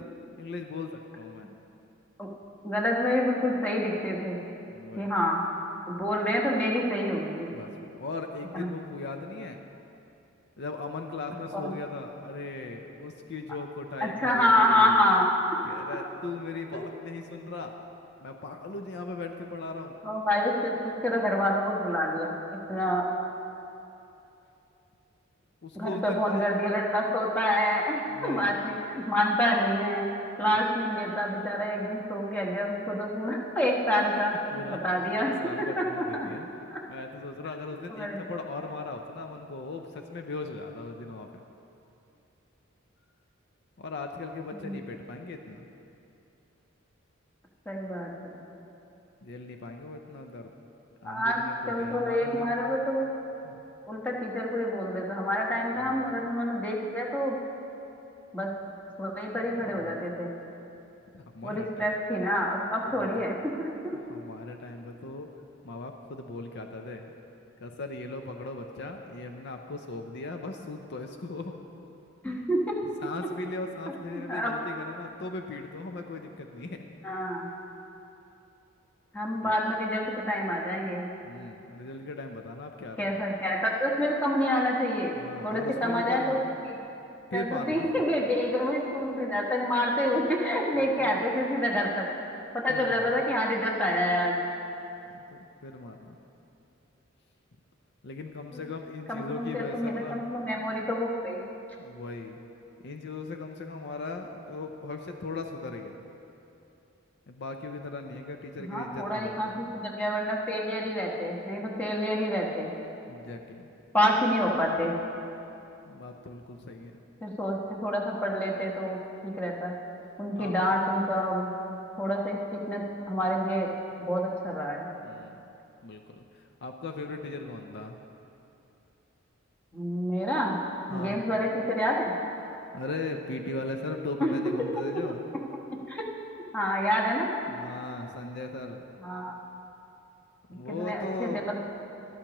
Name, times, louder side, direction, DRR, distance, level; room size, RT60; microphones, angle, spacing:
voice 1, 0.4-1.5 4.6-5.1 7.5-9.6 10.6-15.0 15.6-17.8 18.2-20.0 22.7-22.8 25.6-26.4 28.1-28.5 34.0-34.9 35.4-36.5 36.9-41.4 43.8-45.7 49.2-50.5 51.0-52.6 53.4-53.7 55.8-56.1 59.4-60.0 61.1-61.8 62.9-63.3 64.1-65.3 65.6-67.1 67.6-71.6 73.0-76.9 79.4-79.5 81.2-83.1 85.2-86.4 87.3-87.9 90.8-91.1 92.7-93.1 95.1-96.2 98.0-100.2 101.8-102.4 102.8-106.0 107.3-109.6 113.1-113.7 115.9-117.0 120.4-120.6 125.0-125.4 125.8-128.0 130.9-131.2 132.4-135.2 137.5-138.8 140.5-141.5, left 3 dB, 60° left, 4 dB, 0.5 m, -38 dB
voice 2, 2.6-4.4 5.0-5.4 5.9-7.5 8.5-8.7 11.5-11.7 14.0-15.3 20.0-22.3 22.7-23.1 25.7-30.0 30.4-34.3 34.7-36.3 36.7-36.8 37.9-38.2 44.5-44.8 47.7-48.4 51.0-53.1 53.9-57.4 58.3-58.5 59.0-60.3 61.4-64.0 72.2-72.6 74.1-74.5 77.0-77.5 79.1-81.1 83.0-85.1 85.4-86.4 86.7-86.8 87.3-92.1 92.5-94.4 98.5-98.6 99.1-101.4 108.6-112.7 113.9-114.9 117.2-119.7 120.2-121.5 122.0-122.8 123.1-123.7 124.0-124.9 129.7-130.6 130.9-132.1 134.2-134.3 134.7-134.8 135.9-136.0 136.5-137.3 139.0-139.3 140.7-141.5, equal, 10° left, -2 dB, 1.2 m, -28 dB
13.0 x 12.5 x 3.0 m, 2.8 s
head